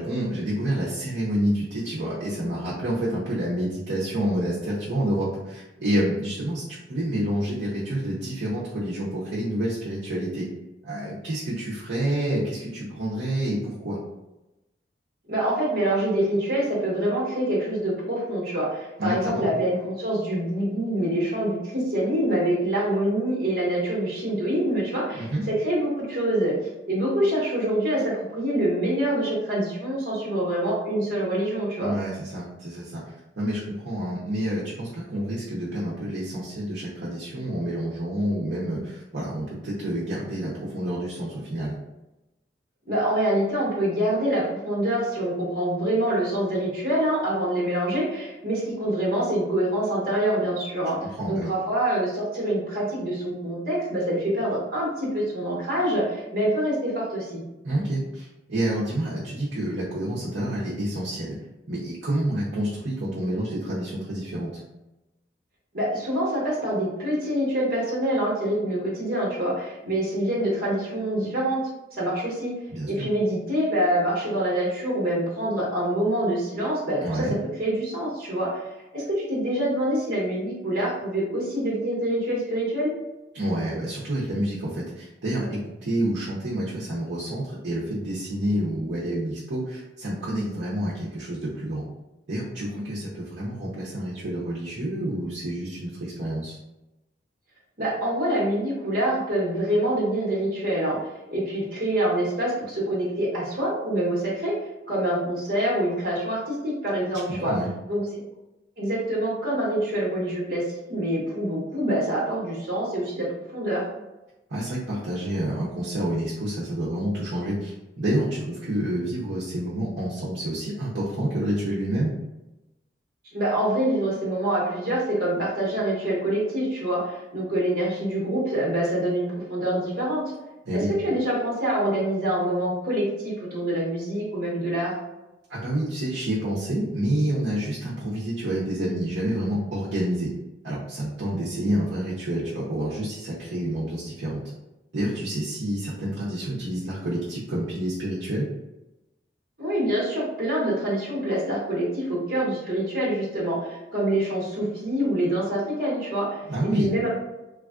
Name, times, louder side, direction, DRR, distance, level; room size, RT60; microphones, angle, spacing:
voice 1, 0.0-10.5 10.8-14.0 19.0-19.5 25.1-25.4 31.8-33.0 33.4-41.7 51.2-51.5 57.6-61.4 61.7-64.6 72.7-73.1 77.0-77.4 83.3-91.8 92.3-96.6 107.4-107.7 114.5-122.1 130.7-130.9 135.5-140.3 140.6-144.4 144.9-148.5 156.5-156.9, right 1 dB, 80° right, -7 dB, 0.7 m, -28 dB
voice 2, 15.3-26.6 26.9-31.9 42.8-51.0 51.3-57.4 65.7-71.6 72.0-72.5 72.9-78.6 78.9-82.9 97.8-101.0 101.3-104.5 104.9-107.5 107.9-108.2 108.8-113.8 123.3-130.2 130.7-134.9 149.6-157.1, right 1 dB, 50° right, -5 dB, 1.1 m, -25 dB
3.2 x 2.4 x 2.4 m, 0.97 s
head